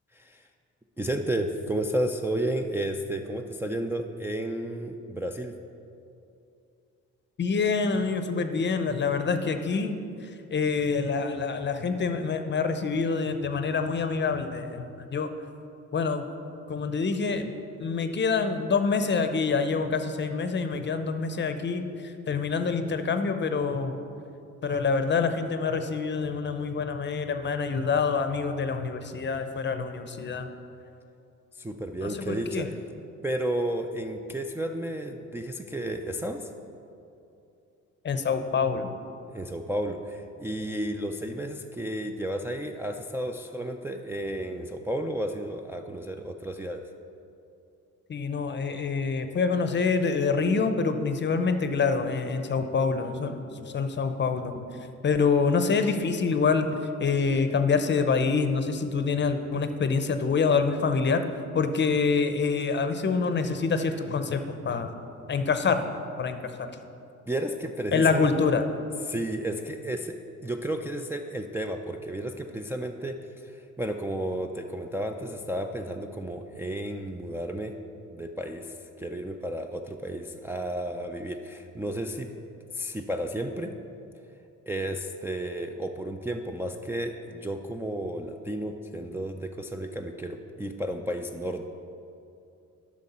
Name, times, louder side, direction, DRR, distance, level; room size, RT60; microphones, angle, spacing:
voice 1, 0.1-0.4 1.0-5.6 31.6-32.7 33.2-36.5 39.3-46.8 67.3-68.3 68.7-68.8 69.1-73.2 73.4-77.7 78.1-82.3 82.7-83.7 84.7-91.6, right 1 dB, 10° right, 2 dB, 0.4 m, -32 dB
voice 2, 7.4-9.9 10.2-15.3 15.9-16.2 16.7-24.0 24.6-30.5 32.0-32.7 38.0-38.9 48.1-54.6 55.0-61.2 61.5-65.0 65.3-65.8 66.2-66.8 67.9-68.6, left 5 dB, 35° left, 8 dB, 0.7 m, -26 dB
10.5 x 6.3 x 4.2 m, 2.6 s
cardioid pair, 90°, 30 cm